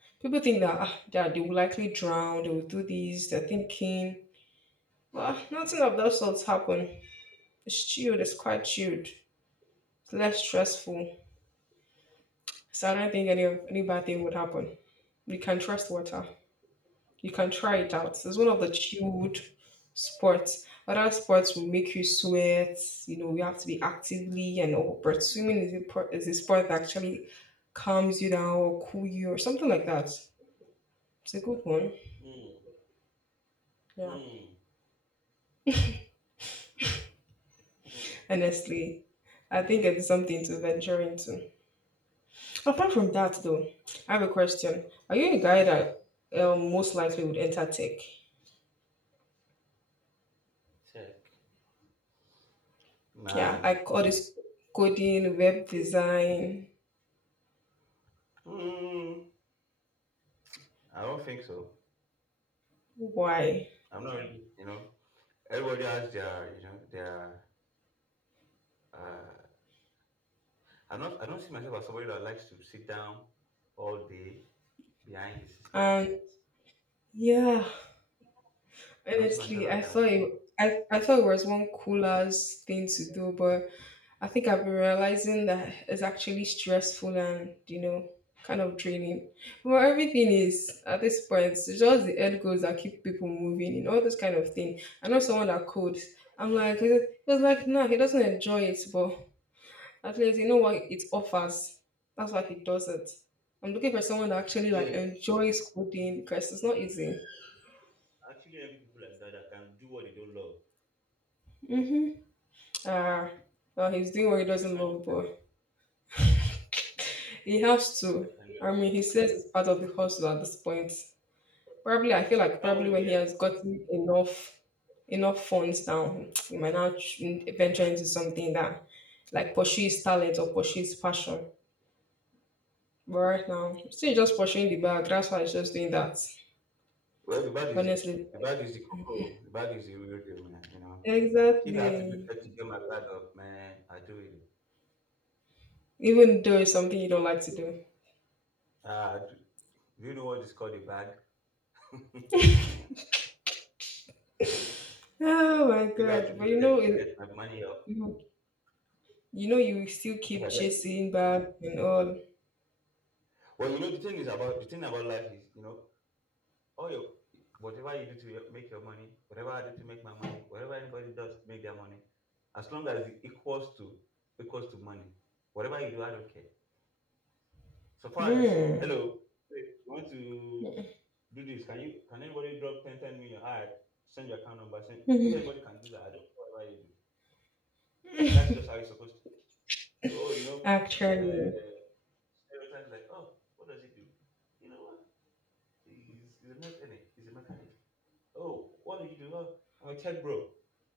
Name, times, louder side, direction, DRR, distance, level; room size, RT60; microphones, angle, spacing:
voice 1, 0.2-4.2 5.1-7.2 7.7-9.1 10.1-11.1 12.7-14.7 15.3-16.3 17.2-19.4 20.0-27.4 27.7-30.2 31.3-32.0 34.0-34.2 35.7-36.0 36.4-37.0 37.9-38.9 39.5-41.4 42.3-44.8 45.1-45.9 46.3-48.2 53.3-54.2 54.7-56.7 63.0-63.7 75.7-76.1 77.1-77.9 78.7-80.3 80.6-88.0 88.4-96.1 96.4-99.2 99.6-101.7 102.2-103.0 103.6-107.5 111.7-112.1 112.8-113.3 113.8-115.3 116.1-118.3 118.6-121.0 121.8-124.5 125.1-129.0 129.3-131.4 133.1-136.3 137.7-138.4 138.9-139.0 141.0-142.2 146.0-147.7 152.3-154.0 154.4-157.0 157.9-158.1 159.3-162.2 170.2-170.4 178.2-178.9 180.6-180.9 185.1-185.4 188.0-188.4 189.7-191.5 196.6-196.7 197.5-197.6, left 1 dB, 5° left, -2 dB, 3.4 m, -28 dB
voice 2, 32.2-32.7 34.0-34.5 37.9-38.2 50.9-51.1 52.3-52.4 53.1-53.7 55.8-55.9 58.4-59.2 60.5-60.6 60.9-61.7 63.9-64.8 65.5-67.4 68.9-69.3 70.7-73.2 73.8-74.4 75.0-75.9 79.1-80.0 83.1-83.2 95.1-95.2 104.7-105.0 107.3-107.4 108.2-110.5 114.7-115.0 118.4-118.6 121.7-121.8 122.6-123.2 127.6-127.9 137.2-137.9 138.3-141.0 141.6-144.4 147.5-147.7 148.8-149.4 150.0-151.1 151.7-152.7 156.0-157.9 160.3-160.8 163.4-165.8 166.8-167.1 167.6-172.0 172.5-173.9 174.5-175.1 175.5-176.4 178.0-179.1 179.5-180.7 181.3-183.7 184.1-186.9 188.3-189.1 190.1-190.6 191.2-191.8 192.5-193.3 193.6-194.0 194.6-195.0 195.9-197.7 198.3-199.5 199.8-200.4, equal, 15° right, 0 dB, 4.4 m, -40 dB
16.0 x 12.5 x 3.3 m, 0.32 s
head